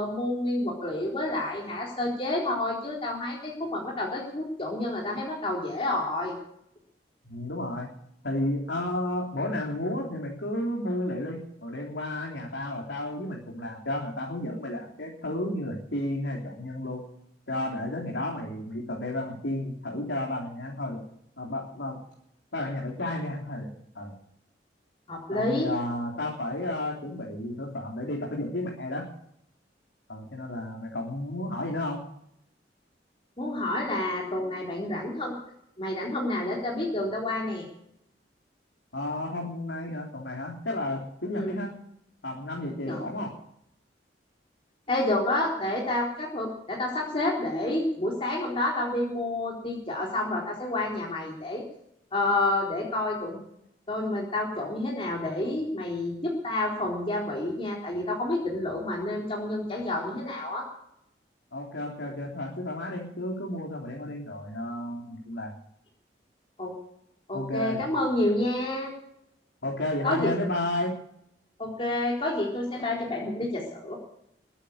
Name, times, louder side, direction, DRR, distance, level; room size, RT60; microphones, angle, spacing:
voice 1, 0.0-6.3 25.1-25.7 33.4-35.3 35.8-37.6 41.3-41.6 42.8-43.0 44.9-51.6 52.1-53.4 53.9-60.6 66.6-66.7 67.3-68.9 70.0-70.3 71.6-74.0, left 1 dB, 30° left, -3 dB, 3.9 m, -29 dB
voice 2, 7.2-7.9 8.2-17.0 17.5-21.0 21.4-22.0 22.5-23.7 24.0-24.1 25.3-29.1 30.1-32.0 38.9-41.8 42.2-43.4 61.5-65.5 67.3-67.8 69.6-71.0, left 1 dB, 85° left, -1 dB, 3.6 m, -32 dB
21.5 x 10.0 x 6.7 m, 0.74 s
head